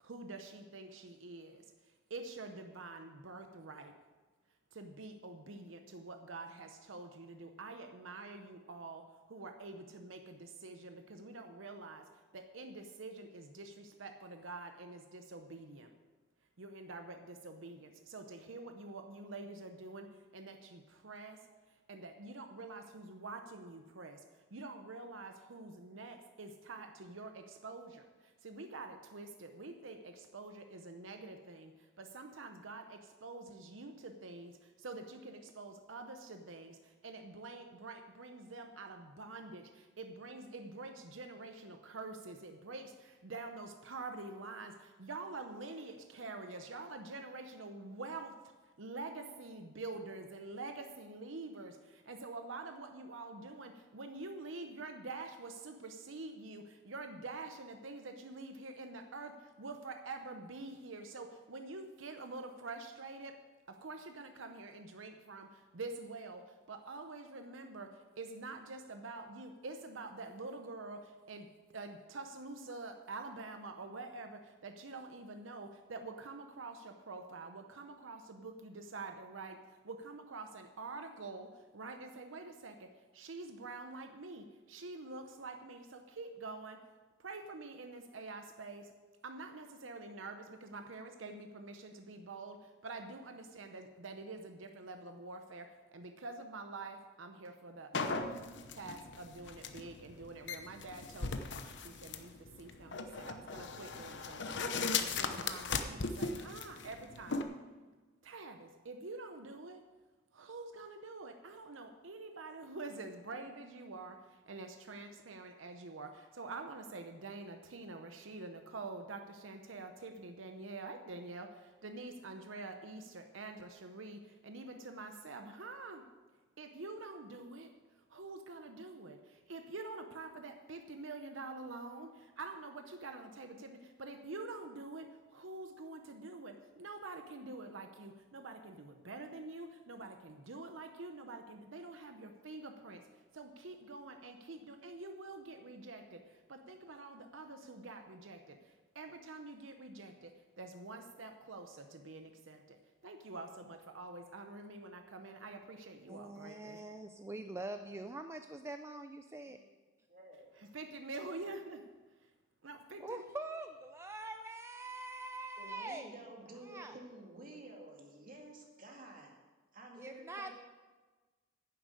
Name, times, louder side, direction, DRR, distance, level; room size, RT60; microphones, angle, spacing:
voice 1, 0.0-3.9 4.7-15.9 16.6-63.4 63.7-86.8 87.2-88.9 89.2-98.3 98.7-107.5 108.2-109.8 110.3-126.1 126.6-156.8 160.7-161.8 162.6-163.2, right 3 dB, 75° right, 6 dB, 0.8 m, -47 dB
check-in, 97.9-107.4, left 4 dB, 60° left, 0.9 m, -38 dB
voice 2, 156.1-159.6 163.0-166.1 166.6-167.0 170.0-170.5, right 2 dB, 15° right, 7 dB, 0.4 m, -44 dB
voice 3, 160.1-160.4 165.6-169.3 169.7-170.5, right 2 dB, 45° right, 0 dB, 2.2 m, -52 dB
10.5 x 7.4 x 8.3 m, 1.3 s
head